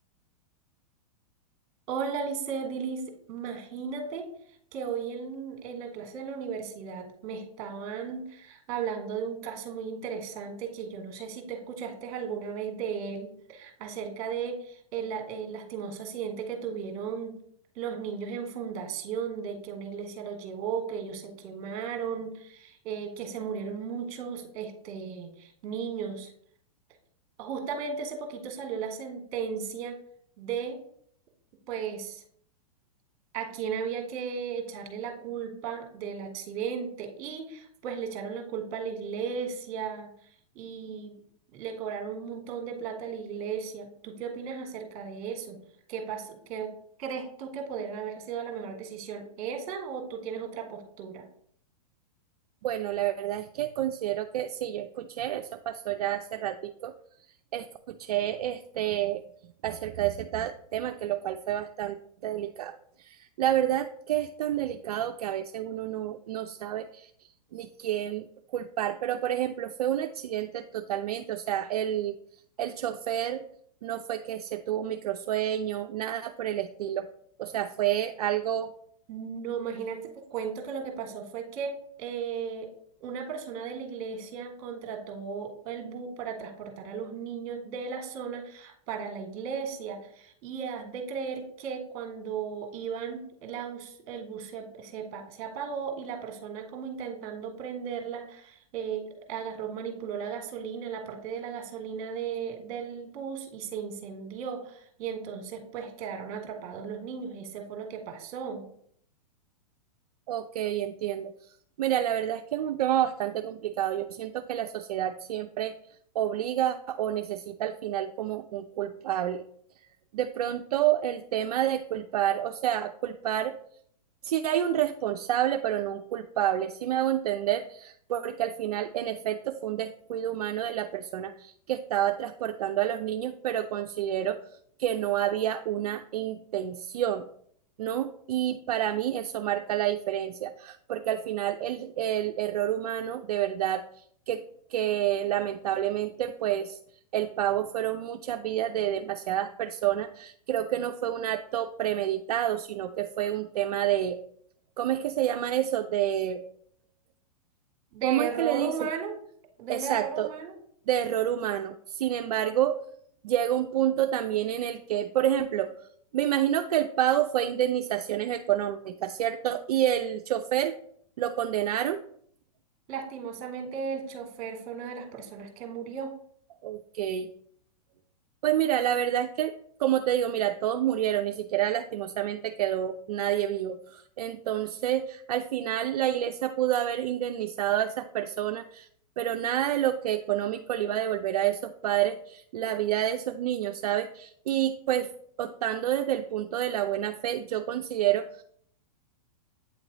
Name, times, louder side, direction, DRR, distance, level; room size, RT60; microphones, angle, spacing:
voice 1, 1.9-3.0 3.3-4.3 4.7-17.3 17.7-26.3 27.4-30.0 30.4-30.8 31.7-32.2 33.3-40.1 40.5-41.1 41.5-45.6 45.9-46.7 47.0-51.2 79.1-80.0 80.3-82.7 83.0-108.6 157.9-159.1 159.6-160.5 172.9-176.1, right 6 dB, 45° right, 4 dB, 1.7 m, -35 dB
voice 2, 52.6-56.9 57.5-59.2 59.6-62.0 62.2-67.1 67.5-68.3 68.5-72.2 72.6-73.4 73.8-77.1 77.4-78.7 110.3-111.3 111.8-115.7 116.2-119.4 120.1-123.6 124.2-134.4 134.8-137.3 137.8-144.4 144.7-146.8 147.1-154.2 154.8-156.4 158.0-158.7 159.7-160.3 160.9-162.8 163.2-165.7 166.1-170.7 171.2-172.0 176.6-177.3 178.4-179.5 179.8-188.9 189.2-195.1 195.4-198.4, right 11 dB, 70° right, 6 dB, 0.4 m, -29 dB
8.5 x 3.0 x 3.9 m, 0.65 s
hypercardioid pair, 120°, 20 cm